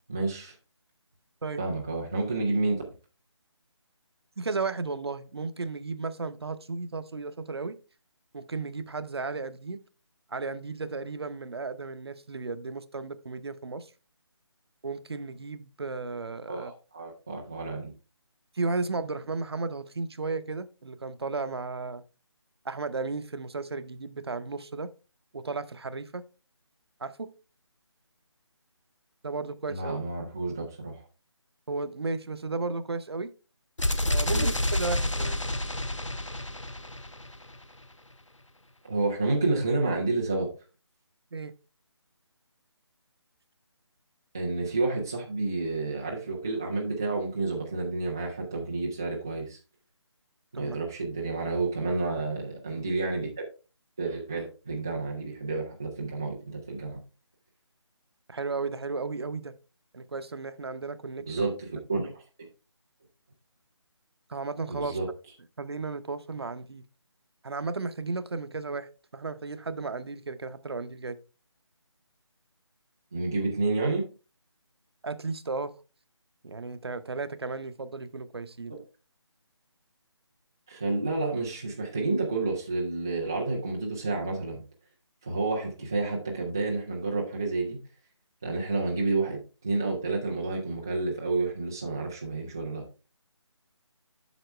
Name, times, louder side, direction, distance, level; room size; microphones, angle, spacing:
voice 1, 0.1-0.5 1.6-2.8 16.5-17.9 29.7-31.0 34.3-34.5 38.8-40.5 44.3-49.6 50.5-53.3 54.0-57.0 61.3-62.1 64.7-65.1 73.1-74.0 80.7-84.6 85.2-87.8 88.4-92.8, right 3 dB, 10° right, 0.3 m, -30 dB
voice 2, 4.4-7.8 8.3-9.8 10.3-13.9 14.8-16.7 18.5-22.0 22.6-24.9 25.3-26.2 27.0-27.3 29.2-30.0 31.7-33.3 34.0-35.4 41.3-41.5 50.5-50.8 58.3-59.5 59.9-61.5 64.3-65.0 65.6-66.8 67.4-71.2 75.0-75.7 76.4-78.7, right 3 dB, 55° right, 0.8 m, -34 dB
sound 1, 33.8-37.6, left 1 dB, 85° left, 1.1 m, -29 dB
8.1 x 5.8 x 3.3 m
figure-of-eight pair, 155°, 15 cm